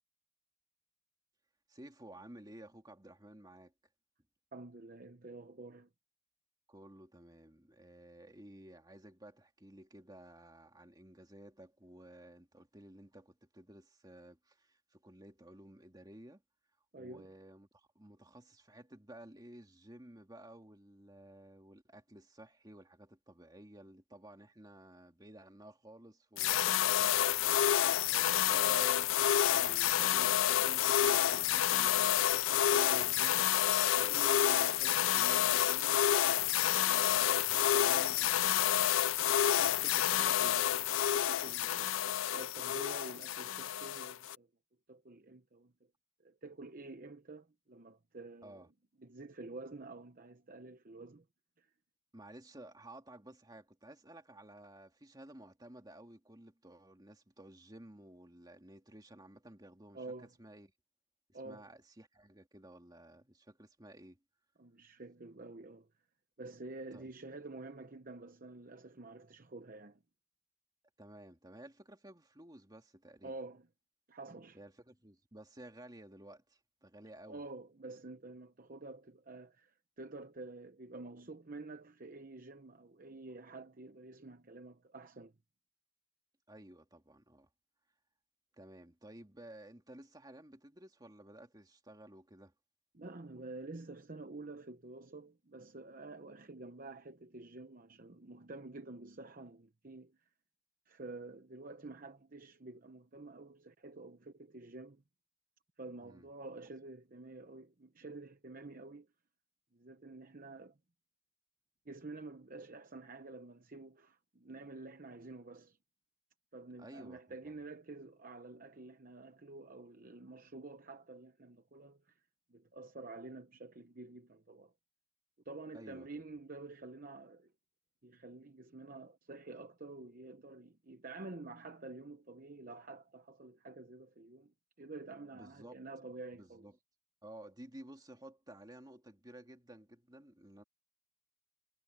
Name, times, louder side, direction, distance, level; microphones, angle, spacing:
voice 1, 1.7-3.7 6.7-16.4 17.0-27.4 37.1-37.6 48.4-48.7 52.1-60.0 60.4-60.7 61.3-64.2 66.9-67.1 71.0-73.3 74.5-77.4 86.5-87.5 88.6-92.5 106.0-106.3 116.8-117.5 125.7-126.2 135.3-135.8 136.3-136.8 137.2-140.6, right 1 dB, 20° right, 2.5 m, -54 dB
voice 2, 4.5-5.9 16.9-17.3 28.1-36.0 36.6-38.7 39.4-44.5 44.9-45.7 46.2-48.7 49.0-51.2 51.6-51.7 59.9-60.3 61.3-61.7 64.6-65.9 66.4-70.0 73.2-73.7 74.1-74.6 77.3-85.3 92.9-100.3 100.9-105.0 105.8-109.1 109.7-110.8 111.9-115.8 116.5-122.2 122.5-124.7 125.5-127.5 128.0-136.7, right 2 dB, 40° right, 0.9 m, -49 dB
sound 1, 26.4-44.4, left 11 dB, 70° left, 0.4 m, -29 dB
head